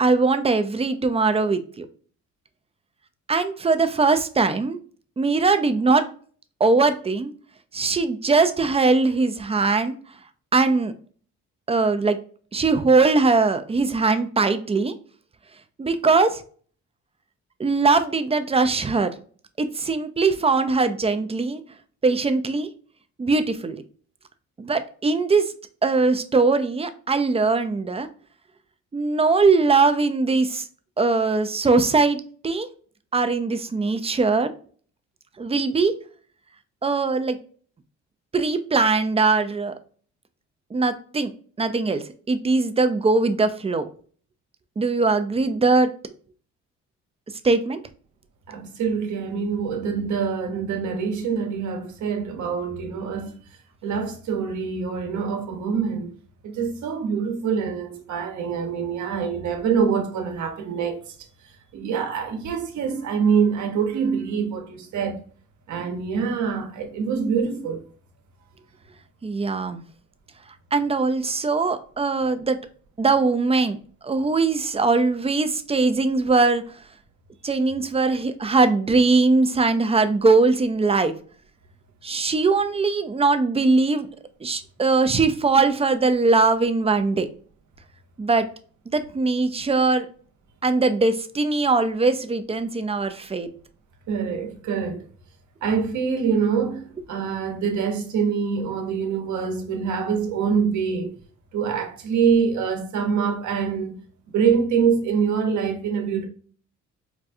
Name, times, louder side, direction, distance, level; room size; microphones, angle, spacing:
voice 1, 0.0-1.9 3.3-4.8 5.2-6.1 6.6-7.3 7.7-10.0 10.5-10.9 11.7-12.2 12.5-14.9 15.8-16.4 17.6-19.1 19.6-21.6 22.0-22.7 23.2-23.8 24.6-25.5 25.8-28.1 28.9-30.7 31.0-32.7 33.1-34.5 35.4-35.9 36.8-37.4 38.3-39.7 40.7-41.3 41.6-43.9 44.8-45.9 47.4-47.8 69.2-69.8 70.7-72.6 73.0-73.8 74.0-76.6 77.4-81.1 82.0-84.1 84.4-87.3 88.2-88.5 88.9-90.1 90.6-93.5, right 3 dB, 20° right, 0.4 m, -21 dB
voice 2, 48.5-53.3 53.8-56.1 56.4-61.1 61.7-65.2 65.7-67.9 94.1-95.0 95.6-101.1 101.5-103.9 104.3-106.3, right 6 dB, 75° right, 1.0 m, -25 dB
4.8 x 2.3 x 2.6 m
cardioid pair, 90°, 30 cm